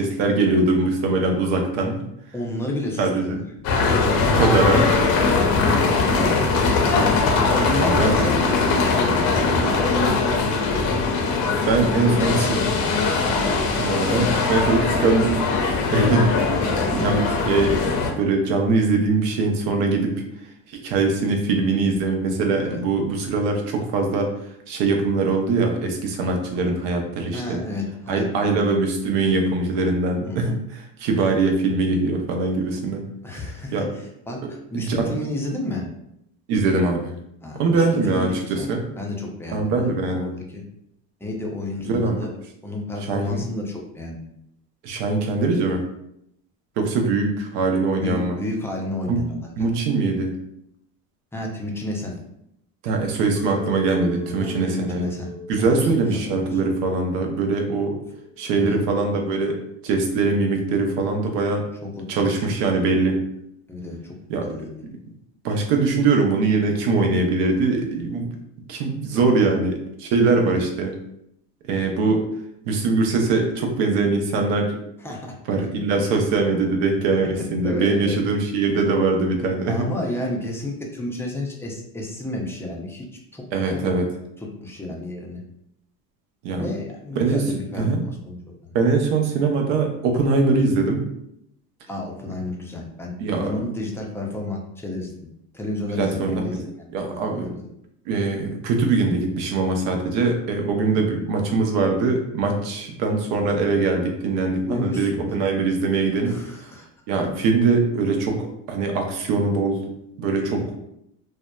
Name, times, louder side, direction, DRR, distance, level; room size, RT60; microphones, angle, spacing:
voice 1, 0.0-2.0 3.0-3.4 4.2-4.9 7.8-8.2 11.6-12.6 13.8-15.4 15.9-16.3 16.9-17.9 18.2-20.2 20.7-24.3 24.7-27.6 28.1-30.5 31.0-33.0 33.7-33.9 34.4-35.2 36.5-37.1 37.5-38.8 39.5-40.3 41.9-42.3 43.1-43.4 44.8-45.8 46.8-48.4 49.1-49.2 49.6-50.3 52.8-55.1 55.5-58.0 58.4-59.6 59.8-61.7 62.1-63.2 64.3-64.5 65.4-68.3 68.7-70.9 71.7-72.2 72.6-74.7 75.5-79.9 83.5-84.1 86.4-86.7 87.2-87.4 87.7-88.0 88.7-91.1 93.2-93.5 96.0-96.6 96.9-97.5 98.1-106.4 107.1-109.8 110.2-110.6, right 3 dB, 70° right, 3 dB, 0.7 m, -22 dB
voice 2, 2.3-3.4 5.3-6.6 7.4-11.3 11.8-13.0 15.9-17.1 19.9-20.0 22.6-22.8 27.3-28.7 30.2-30.6 33.2-35.9 37.4-38.7 39.0-40.6 41.2-42.3 42.6-44.2 48.0-49.7 51.3-52.2 54.2-55.3 55.8-56.6 58.6-58.8 62.0-62.4 63.7-64.1 64.4-64.7 69.1-69.5 70.1-70.2 70.5-70.6 75.0-75.3 75.9-76.1 77.6-78.2 79.7-83.1 83.3-83.8 84.4-85.4 86.5-88.4 88.6-88.7 91.9-95.3 95.5-97.6 100.9-101.1 103.3-103.4 104.7-105.3 106.3-106.9 110.4-110.8, left 1 dB, 5° left, -1 dB, 0.4 m, -31 dB
sound 1, 3.6-18.1, left 4 dB, 60° left, 0.6 m, -21 dB
Chink clink, 53.4-58.8, left 2 dB, 45° right, 0.9 m, -39 dB
2.6 x 2.1 x 2.2 m, 0.76 s
supercardioid pair, 95°, 41 cm